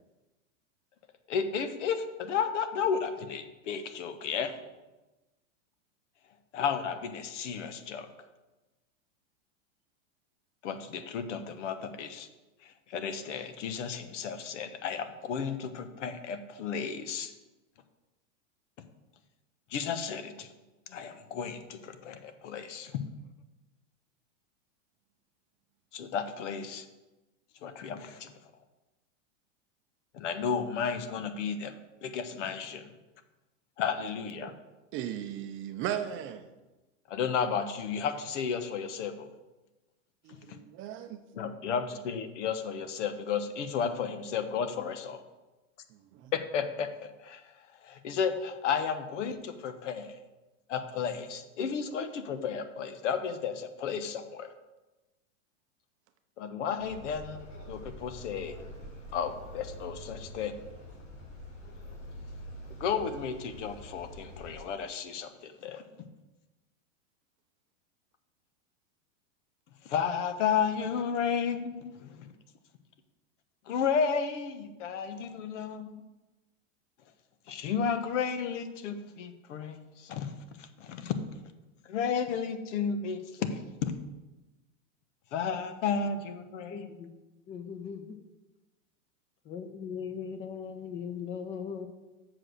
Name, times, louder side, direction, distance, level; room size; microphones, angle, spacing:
voice 1, 1.3-4.5 6.5-8.1 10.6-12.3 12.6-17.3 19.7-20.5 20.9-23.0 25.9-26.8 27.6-28.3 30.1-32.9 33.8-34.5 37.1-39.3 40.3-40.6 41.3-45.2 46.3-47.4 47.8-50.2 50.7-54.5 56.4-58.6 59.1-60.5 62.8-65.8 69.8-72.3 73.7-76.0 77.5-81.1 81.8-83.9 85.3-86.9, left 6 dB, 70° left, 1.1 m, -33 dB
voice 2, 34.9-36.5 40.2-41.2 46.1-46.3, right 10 dB, 30° right, 0.6 m, -37 dB
sound 1, 56.8-64.6, equal, 90° left, 3.6 m, -46 dB
voice 3, 86.7-87.1 87.5-88.2 89.4-91.9, left 7 dB, 30° left, 1.1 m, -39 dB
7.6 x 6.2 x 6.5 m
supercardioid pair, 130°, 38 cm